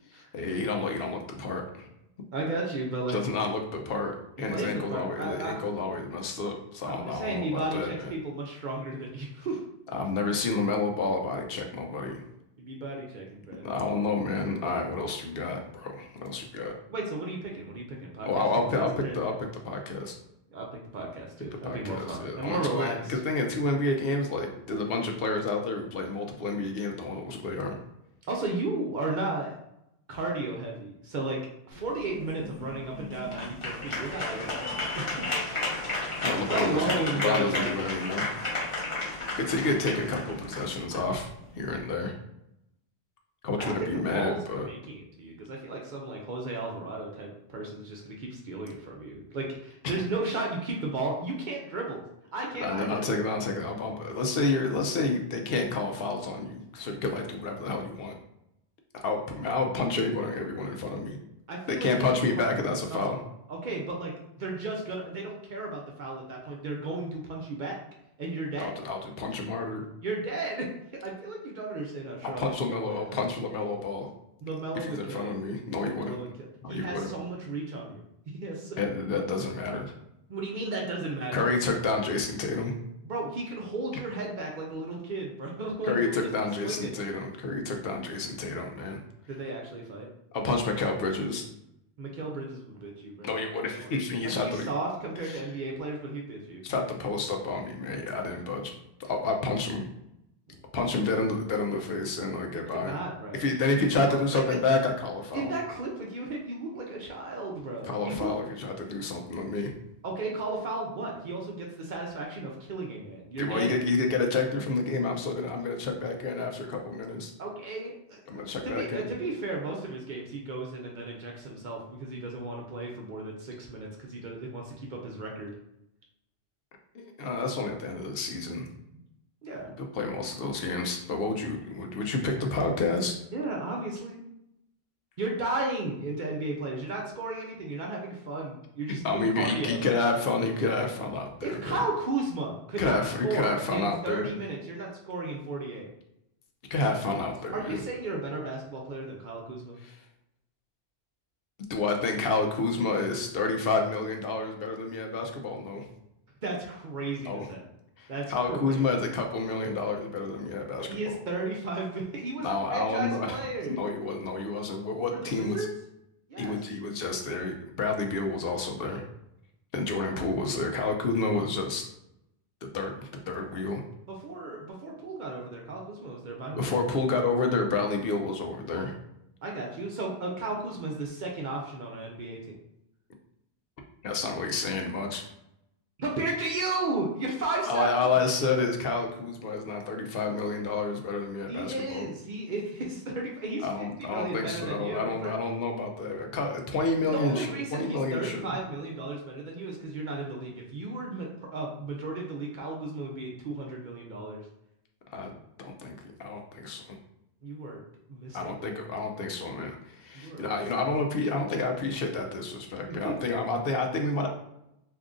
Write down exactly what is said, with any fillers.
Hey, he don't look he don't look the part. I got you, but like, Does not look the part, and what his is the ankle's part? always I, his I, ankle's always messed up. So I I'm don't, I just don't saying know he about body checks that. people much stronger than you. I've never seen LaMelo Ball body check nobody. You be body checking, I bro. don't know, man. All right, what else you got, bro? What else you got? Wait, so what are you picking? What are you picking? Oh, I'll, Podcast or I'll pick. I'll pick the. I'll Instagram? pick the podcast. I'll pick the podcast Pick the too. That'd be more podcast. fun Yeah. and more I'm too. Good relaxed. thing in two N B A games, like there's a bunch of players out there who play multiple N B A games. Don't know who they are. Also, you are not cardio heavy, so like forty-eight minutes of running up and down ninety-four feet, you're not doing that. I don't know That's a if long Brown doesn't do it goddamn. anymore. It's you could take a couple possessions off here and there. Coach I wouldn't be think mad, Wall's but making it to you because I feel like some like Jose Alvarado type person is just gonna keep stealing it from you. Like, there's no shot you keep the ball. You can't dribble. I can't and then I'll take dribble. it. I'll take it. I'll bump it. Let's say you're. Let's say they can't call fouls on you, so you can like do whatever the hell you want. I'll I'll punch everyone everyone in front of me. I They feel like can't punch me back, and that's a no. foul. Okay, but like they're just gonna they don't care about the foul at that point. They're going to punch you back and you're I'll dead. I'll just punch him harder. You're dead. I feel like you don't understand how I'll strong punch you LaMelo. I'll are. punch LaMelo Ball if LaMelo he's would in kill front of you. me. No, he wouldn't. LaMelo would kill. No, He he has wouldn't. so much reach on you. He has so And that doesn't matter. What do you mean that doesn't matter? Curry took down Jason Tatum. Bro, he can hold your head back like a little kid, bro. Like Curry took just down swing Jason it. Tatum. Curry took down Jason Tatum, man. Did they actually fight? I'll punch Mikal Bridges. Mikal Bridges would bitch you, No, bro. he wouldn't. He he And shot he's the soft compared to N B A players, but he bitch you. shot the post up on me, man. Yeah, I didn't budge. I'll, I'll punch him. I'll punch him dead in the dead in the face and like get You're by. not, If he bro. then if he tried to do something back, I call a In foul. that clip with you hit, you look like a child, bro. Call a foul if he tried to do something to me. Okay, call a foul. What? He also gets the satisfaction of killing a man. You're Well, you could, dead. you could get ejected from the game. I'm still gonna I'm gonna check back in after a couple minutes. Okay. I'm gonna check To be back uh, to in. be fair, most of his games he goes in and then ejects himself because he doesn't want to play for more than six minutes because he does he wants to keep up his record. Uh, that's only at the end of the season. Yeah. He'll play most of those games. But what would you would, would you pick the podcast? Yeah, obviously. You're dying into N B A players. You're not scoring anything. You're not having fun. You're just I doing mean, you, you cardio. could have fun. You could have fun out there, If man. Kyle Kuzma could Could not have you could have score fun in out thirty there. minutes, you're not scoring in forty-eight. You could have fun out there, Are you man. saying you're a better basketball player than Kyle Kuzma? Do I think Kyle Kuzma is thirty-five million dollars better than me at basketball? No. That's crazy to No. say. That's Kyle Kuzma is crazy. a couple million dollars better than me at He is basketball. thirty-five. He was a No, I don't franchise know. player. No, he wasn't. No, he wasn't. What, For what the team was Wizards? he was Yes. he was just there. Bradley Beal was also there. And Jordan Poole was there. Kyle Kuzma was just the third the third wheel. Before before Poole got over there, Kyle Kuzma was there by Before himself. Poole got over there, Bradley Beal was over there. I got you. So uh, Kyle Kuzma is the second option on an N B A team. That's not really saying much. Compared to you, you're five All I, all I seven. said is Kyle Kuzma is not thirty-five million dollars better than me at He basketball. is. He is thirty. He's I don't fifty I don't million think better so. than I don't I don't, I you. don't know about that. A cou- twenty The million only sh- reason twenty he's million should thirty-five million dollars better than you is because you're not in the league. If you were ma- uh, majority of the league, Kyle Kuzma would be two hundred million dollars. I don't think I don't think so. You were I don't think mistaken. I don't think so, man. You You were know, I, you know, I don't mistaken. appre- I don't think I appreciate that disrespect, man. I think I, I think I think we might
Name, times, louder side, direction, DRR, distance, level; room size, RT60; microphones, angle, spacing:
voice 1, 0.1-1.9 3.1-8.1 9.9-12.2 13.6-16.7 18.2-20.1 21.6-27.8 36.2-38.3 39.4-41.3 41.6-42.1 43.4-44.7 52.6-58.1 58.9-61.2 61.7-63.2 68.6-69.8 72.2-74.1 74.7-76.2 76.6-77.1 78.8-79.9 81.3-82.8 85.8-89.0 90.3-91.4 93.2-94.7 95.2-95.4 96.6-98.7 99.0-99.9 100.7-103.0 103.3-105.5 107.8-109.7 113.4-117.3 118.3-119.1 126.9-128.7 129.8-133.1 139.0-141.8 142.8-144.3 146.7-147.8 149.8-150.0 151.7-155.9 157.2-157.5 158.0-161.2 162.4-163.4 163.7-165.7 166.4-169.0 169.7-171.8 172.6-173.8 176.5-178.9 184.0-185.2 187.7-192.1 193.6-198.6 205.1-205.3 205.6-206.9 208.3-214.3, left 3 dB, 65° left, 3 dB, 0.8 m, -30 dB
voice 2, 2.3-3.2 4.5-5.5 6.9-9.6 12.6-13.7 16.9-18.4 18.8-19.3 20.5-23.2 28.3-29.6 30.1-31.4 31.7-34.7 35.0-35.3 36.5-37.7 43.6-52.0 52.3-53.1 61.5-62.5 62.9-63.2 63.5-67.8 68.2-68.8 70.0-70.7 71.0-73.2 74.4-75.4 75.8-78.8 80.3-81.5 83.0-86.3 86.6-87.0 89.3-90.1 92.0-93.5 93.7-93.9 94.2-96.6 100.5-100.6 102.5-103.4 103.7-104.4 105.3-108.3 110.0-113.7 117.4-125.5 129.4-129.7 133.3-134.2 135.2-139.8 141.4-145.9 147.5-149.8 156.4-157.6 158.1-159.0 160.9-163.8 165.1-165.7 166.3-166.6 174.1-176.8 179.4-182.6 186.0-187.9 191.5-195.3 197.0-204.5 207.4-207.8 208.1-208.5 210.1-210.6 213.0-213.3, right 2 dB, 55° right, -1 dB, 0.6 m, -34 dB
sound 1, 31.7-41.8, left 2 dB, 30° left, 0.9 m, -34 dB
2.7 x 2.5 x 3.6 m, 0.80 s
omnidirectional pair, 1.1 m